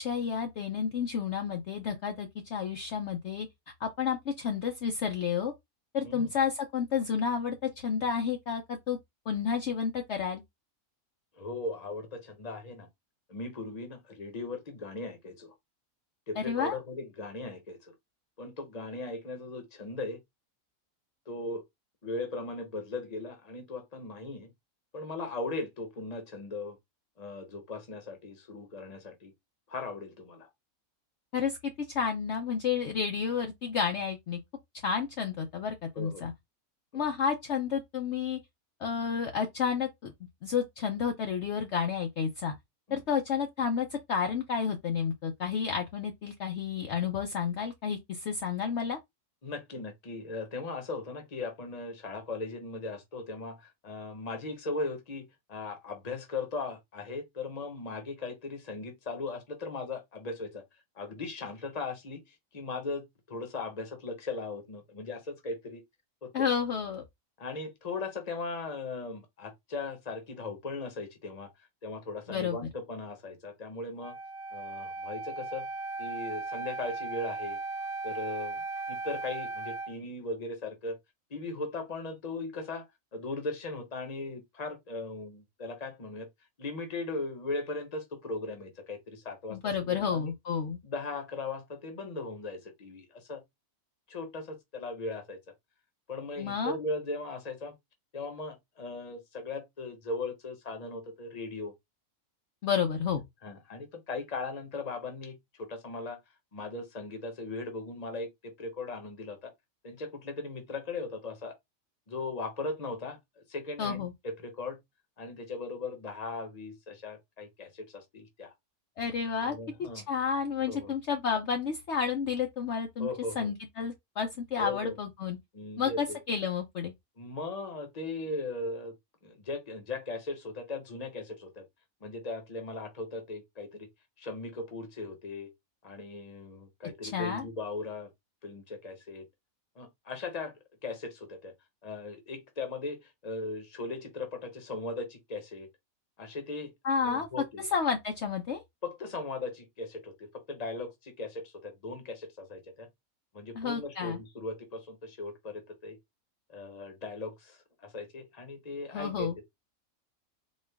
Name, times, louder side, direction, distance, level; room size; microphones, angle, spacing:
voice 1, 0.0-3.5 3.8-5.5 5.9-9.0 9.3-10.4 16.4-16.8 31.3-34.4 34.8-36.3 36.9-38.4 38.8-40.1 40.4-42.5 42.9-49.0 66.3-67.0 72.3-72.6 89.5-90.8 96.4-96.8 102.6-103.2 113.8-114.1 119.0-119.6 119.9-123.1 123.4-125.4 125.8-126.9 137.0-137.4 146.8-147.3 147.7-148.6 153.6-154.2 158.9-159.3, left 6 dB, 60° left, 0.8 m, -31 dB
voice 2, 11.4-12.9 13.3-15.5 16.3-17.9 18.4-20.2 21.3-21.6 22.0-24.5 24.9-26.8 27.2-29.3 29.7-30.5 35.9-36.3 42.9-43.0 49.4-60.6 60.9-62.2 62.5-65.8 66.2-66.5 67.4-71.5 71.8-74.2 74.5-75.7 76.0-77.6 78.0-78.6 78.9-81.0 81.3-82.9 83.1-86.3 86.6-90.3 90.8-93.4 94.1-95.4 96.1-97.7 98.1-101.7 103.4-106.2 106.5-109.5 109.8-111.5 112.1-114.8 115.2-118.5 119.4-120.0 120.7-120.9 123.0-123.5 124.6-125.0 125.5-126.2 127.2-128.9 129.2-131.6 132.0-133.9 134.2-135.5 135.8-138.1 138.4-139.2 139.8-140.5 140.8-141.5 141.8-145.7 146.2-146.7 147.0-147.7 148.8-152.9 153.3-156.0 156.5-159.5, left 3 dB, 30° left, 1.0 m, -38 dB
Wind instrument woodwind instrument, 74.0-79.9, right 3 dB, 35° right, 0.5 m, -37 dB
4.2 x 2.4 x 3.4 m
omnidirectional pair, 1.5 m